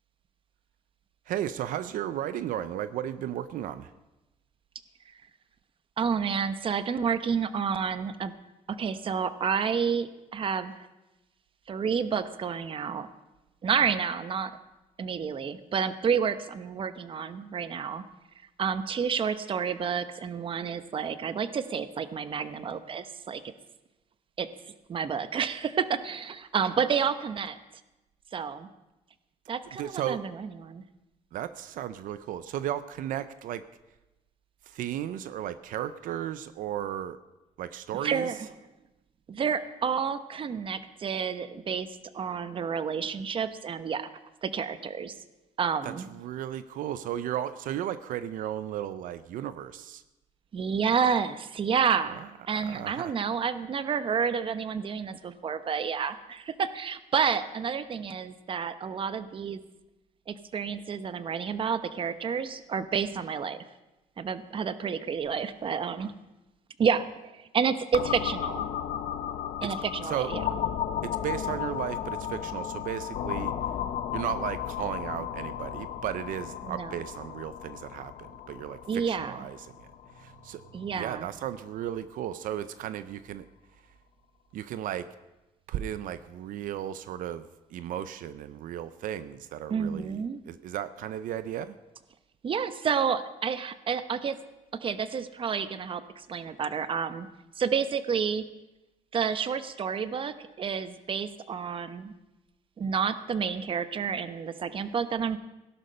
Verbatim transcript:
Hey, so how's your writing going? Like, what have you been working on? Oh man, so I've been working on a okay, so I have three books going out. Not right now, not immediately, but I'm three works I'm working on right now. Um, two short story books, and one is like I'd like to say it's like my magnum opus, like it's it's my book. Um, but they all connect. So that's kind Th- of what I've been So running on. that sounds really cool. So they all connect like themes or like characters or like They're stories? They're all connected based on the relationships and yeah, the characters. That's Um, really cool. So you're all so you're like creating your own little like universe. yes, yeah. And I don't know, I've never heard of anyone doing this before, but yeah. But another thing is that a lot of these experiences that I'm writing about, the characters, are based on my life. I've had a pretty crazy life, but um, yeah. And it's it's fictional in It's a fictional way, so yeah. it's based on your life, but it's fictional. So basically, you're not like calling out anybody, but it is uh, No. based on real things that happened, but you're like Yeah, fictionalizing it. So yeah, yeah. that sounds really cool. So it's kind of you can you can like put in like real sort of emotion and real things that are really hmm is, is that kind of the idea? Yeah, so I, I I guess okay, this is probably gonna help explain it better. Um, so basically, the short story book is based on not the main character in the second book that I'm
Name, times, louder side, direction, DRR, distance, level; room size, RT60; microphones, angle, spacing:
voice 1, 1.3-3.9 13.8-14.0 29.6-30.2 31.3-33.6 34.6-37.2 37.6-38.5 45.8-50.0 52.0-53.1 69.6-69.7 70.0-70.3 71.0-73.5 74.1-79.9 80.1-80.6 80.9-83.4 84.5-85.1 85.7-91.7, right 11 dB, 80° right, 13 dB, 0.6 m, -35 dB
voice 2, 6.0-8.3 8.7-10.7 11.7-13.1 13.6-14.5 15.0-18.0 18.6-23.4 24.4-24.5 24.9-27.6 28.3-28.7 29.5-30.8 38.0-38.4 39.3-41.9 42.1-44.1 44.4-45.1 45.6-46.1 50.5-52.2 52.5-59.6 60.3-63.6 64.2-66.1 66.8-67.1 67.3-68.6 69.6-70.4 76.6-77.0 78.9-79.4 80.7-81.3 89.7-90.4 92.4-94.4 94.8-97.3 97.6-98.4 99.1-102.1 102.8-105.4, right 6 dB, 40° right, 12 dB, 0.9 m, -30 dB
sound 1, 67.9-81.5, left 10 dB, 75° left, 1.0 m, -34 dB
17.0 x 11.5 x 5.6 m, 1.0 s
cardioid pair, 120°, 14 cm